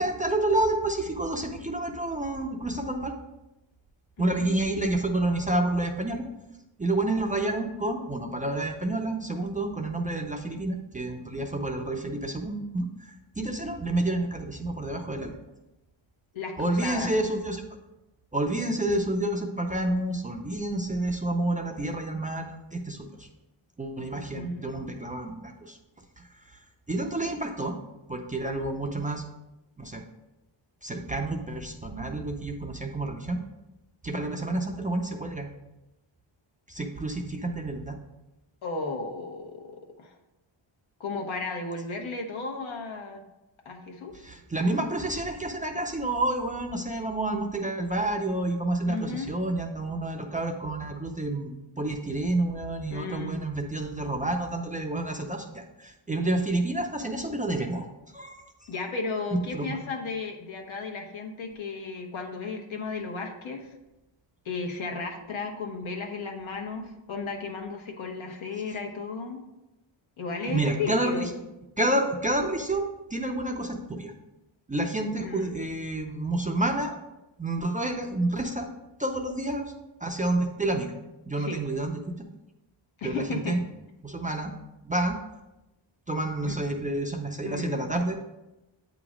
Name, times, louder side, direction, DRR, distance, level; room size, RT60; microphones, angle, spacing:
voice 1, 0.0-3.1 4.2-6.2 6.8-15.3 16.6-17.6 18.3-23.3 23.8-25.8 26.2-26.6 26.9-27.7 28.1-29.2 29.8-30.0 30.8-33.4 34.0-35.5 36.7-38.0 44.1-57.9 58.1-58.5 59.5-59.8 70.5-71.3 71.8-74.1 74.7-76.9 77.4-78.7 79.0-79.7 80.0-81.0 81.3-82.1 83.0-83.6 84.0-84.5 84.8-85.2 86.1-88.2, right 2 dB, 20° right, 2 dB, 0.4 m, -29 dB
voice 2, 4.2-4.6 13.4-13.7 16.3-17.2 24.2-24.6 34.1-34.5 38.6-40.2 41.0-43.2 43.6-44.1 48.9-49.3 52.9-53.4 58.7-63.7 64.4-69.4 70.2-71.3 75.2-75.6 81.4-81.6 83.0-83.6 86.5-86.6 87.4-87.8, left 4 dB, 75° left, 3 dB, 1.1 m, -34 dB
8.6 x 3.0 x 4.9 m, 0.97 s
wide cardioid pair, 160°, 48 cm